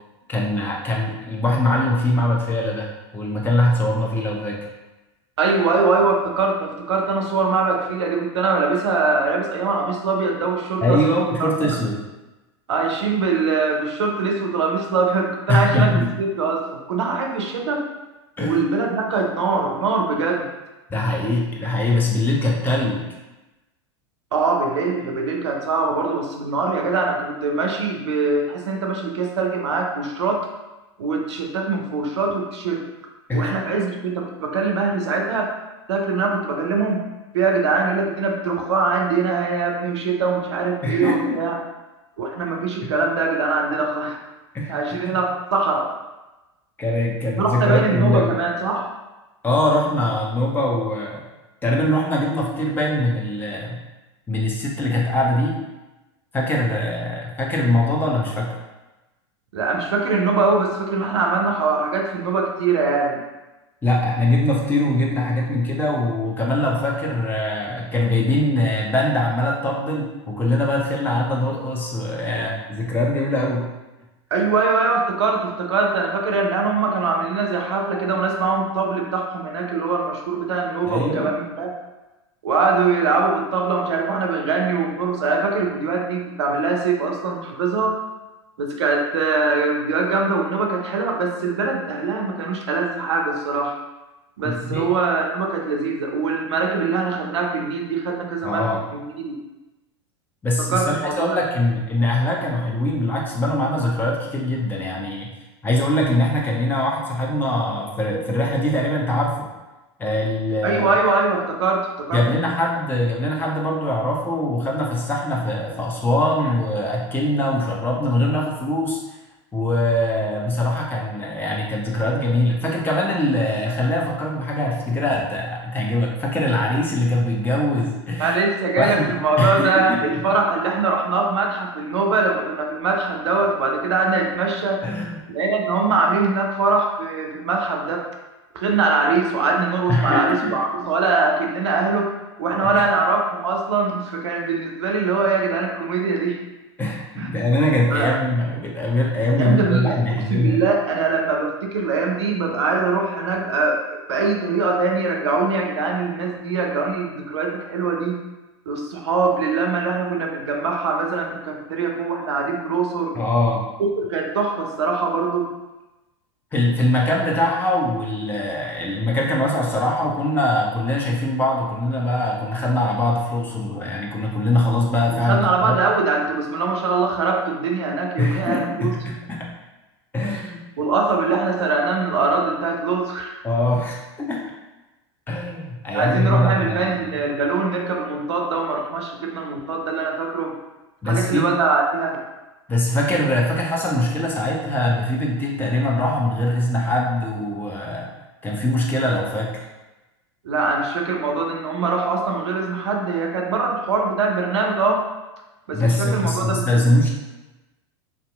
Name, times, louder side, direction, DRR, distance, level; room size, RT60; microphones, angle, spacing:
voice 1, 0.3-2.9 3.1-4.6 10.8-12.0 15.5-16.1 18.4-18.6 20.9-23.0 33.3-33.6 40.8-41.4 42.8-42.9 44.5-45.2 46.8-48.4 49.4-51.2 51.6-53.8 54.3-55.6 56.3-58.6 63.8-73.7 80.9-81.3 94.4-94.9 98.4-98.8 100.4-105.3 105.6-109.5 110.0-110.9 112.1-119.0 119.5-128.4 128.8-130.0 134.8-135.2 139.9-140.5 142.6-142.9 146.8-150.6 163.1-163.7 166.5-175.8 178.2-179.5 180.1-180.6 183.4-184.4 185.3-187.1 191.0-191.5 192.7-198.1 198.4-199.5 205.7-207.1, left 1 dB, 15° left, -1 dB, 0.5 m, -22 dB
voice 2, 5.4-11.0 11.4-11.8 12.7-17.9 18.4-20.5 24.3-30.5 31.0-32.8 33.3-35.5 35.9-37.0 37.3-41.6 42.2-44.2 44.7-45.9 47.4-48.9 59.5-63.2 74.3-81.7 82.4-88.0 88.6-93.8 94.4-98.7 98.9-99.4 100.6-101.4 110.6-112.2 128.2-134.8 135.3-138.0 138.5-142.1 142.4-146.4 147.2-147.3 147.9-148.1 149.4-150.0 150.3-153.8 154.1-158.2 158.7-163.2 163.8-165.5 175.1-178.9 180.2-180.4 180.8-183.4 185.9-190.5 191.0-192.2 200.4-205.0 205.7-206.8, right 4 dB, 75° right, 2 dB, 0.4 m, -22 dB
2.6 x 2.3 x 2.3 m, 1.1 s
hypercardioid pair, 90°, 15 cm